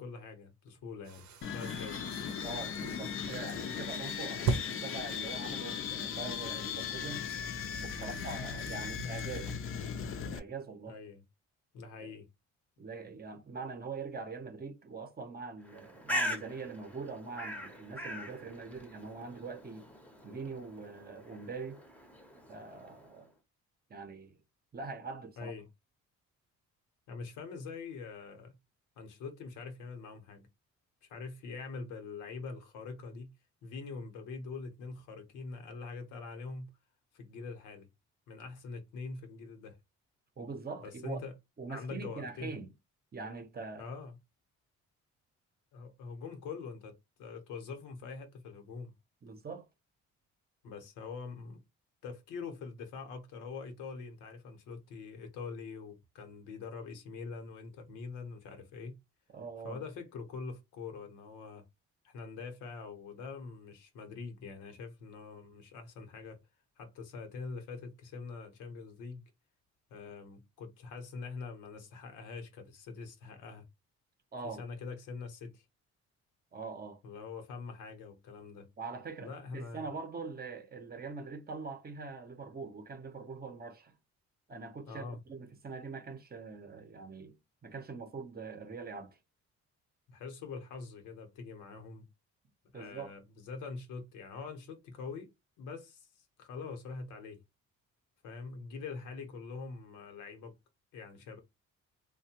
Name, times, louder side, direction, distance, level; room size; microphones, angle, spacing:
voice 1, 0.0-2.0 7.9-8.3 10.9-11.2 11.7-12.3 25.4-25.7 27.1-28.6 29.0-30.5 31.0-33.4 33.6-36.7 37.1-37.9 38.3-39.8 40.8-41.4 41.7-42.6 43.8-44.2 45.7-48.9 50.6-51.6 52.0-59.0 59.6-61.7 62.0-66.4 66.8-69.2 69.9-73.6 74.4-75.6 77.0-78.7 79.2-79.9 84.9-85.2 90.1-92.1 92.7-97.4 98.2-100.6 100.9-101.4, left 4 dB, 90° left, 0.9 m, -44 dB
sound 1, 1.0-9.5, right 4 dB, 70° right, 0.7 m, -42 dB
sound 2, 1.4-10.4, left 7 dB, 45° left, 0.5 m, -38 dB
voice 2, 2.4-7.2 7.8-9.5 10.3-11.0 12.0-12.1 12.8-19.9 20.2-21.8 22.5-23.3 23.9-24.4 24.7-25.5 40.4-41.2 41.6-42.7 43.1-43.9 49.2-49.7 59.3-59.8 74.3-74.6 76.5-77.0 78.8-83.9 84.5-87.4 87.6-89.2 92.7-93.1, right 4 dB, 30° right, 0.7 m, -43 dB
Bird, 15.6-23.2, equal, 5° left, 0.7 m, -41 dB
3.2 x 2.1 x 2.8 m
cardioid pair, 90°, 30 cm